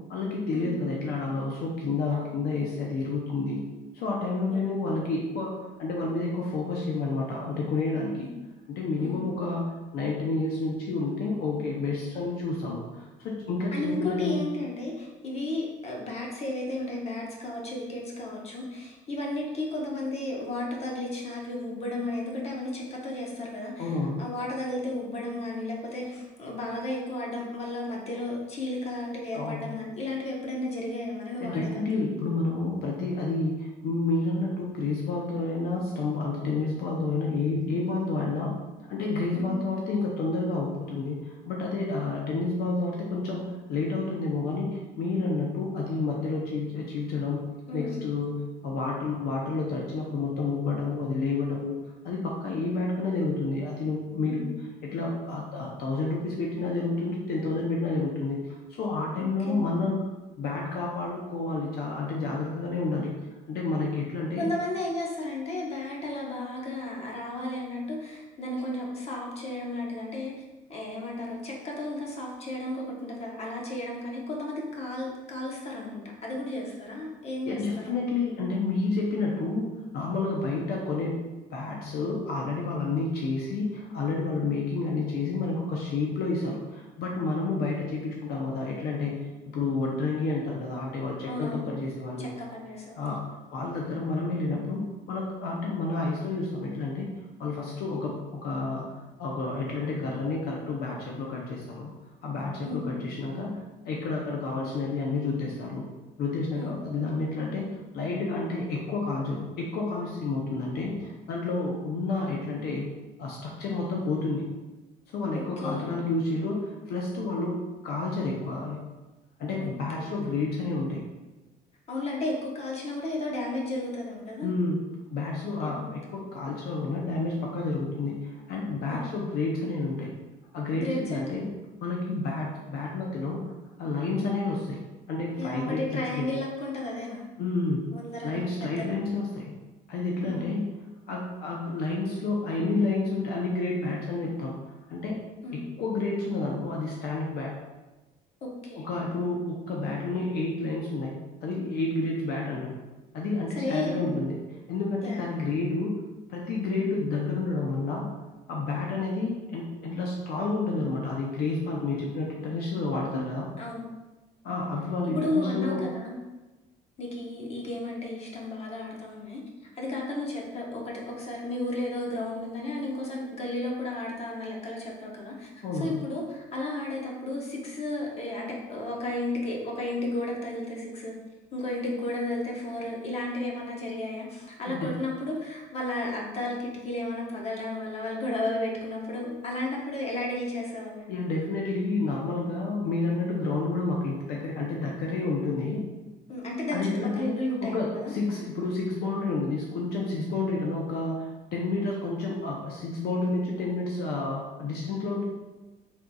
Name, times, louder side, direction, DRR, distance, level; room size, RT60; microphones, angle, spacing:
voice 1, 0.1-3.6 3.9-5.5 5.8-8.3 8.7-9.7 9.9-14.4 23.8-24.3 29.3-29.7 31.4-38.5 38.9-51.8 52.0-60.0 60.4-63.1 63.5-64.5 77.5-79.7 79.9-81.2 81.5-89.1 89.5-92.3 93.0-97.1 97.4-98.9 99.2-101.9 102.2-103.6 103.9-105.9 106.2-107.7 107.9-112.9 113.2-114.5 115.1-118.9 119.4-121.0 124.4-130.1 130.5-131.5 131.8-133.4 133.8-134.8 135.1-136.3 137.4-137.9 138.2-139.5 139.9-140.7 141.1-144.6 144.9-145.2 145.5-147.6 148.7-151.1 151.4-152.8 153.1-154.4 154.7-156.0 156.3-158.1 158.5-163.5 164.4-165.9 175.6-176.0 184.7-184.9 191.1-195.8 196.7-197.3 197.6-205.2, left 3 dB, 65° left, -1 dB, 0.6 m, -30 dB
voice 2, 13.7-23.9 24.2-32.1 39.3-39.6 47.7-48.0 54.2-54.5 59.2-59.7 64.4-70.3 70.7-77.9 89.8-89.9 91.2-91.8 92.2-93.2 102.6-103.0 106.5-106.8 115.6-116.0 119.6-120.1 121.9-124.5 125.6-126.2 128.9-129.0 130.8-131.2 135.4-137.3 137.9-139.0 140.2-140.5 145.4-145.6 148.4-148.9 153.5-154.0 155.0-155.2 163.1-163.3 163.6-163.8 165.0-166.2 167.0-169.4 169.7-181.1 181.5-191.1 196.3-198.1, left 2 dB, 40° left, -1 dB, 1.0 m, -33 dB
4.4 x 3.7 x 2.3 m, 1.1 s
cardioid pair, 110°, 17 cm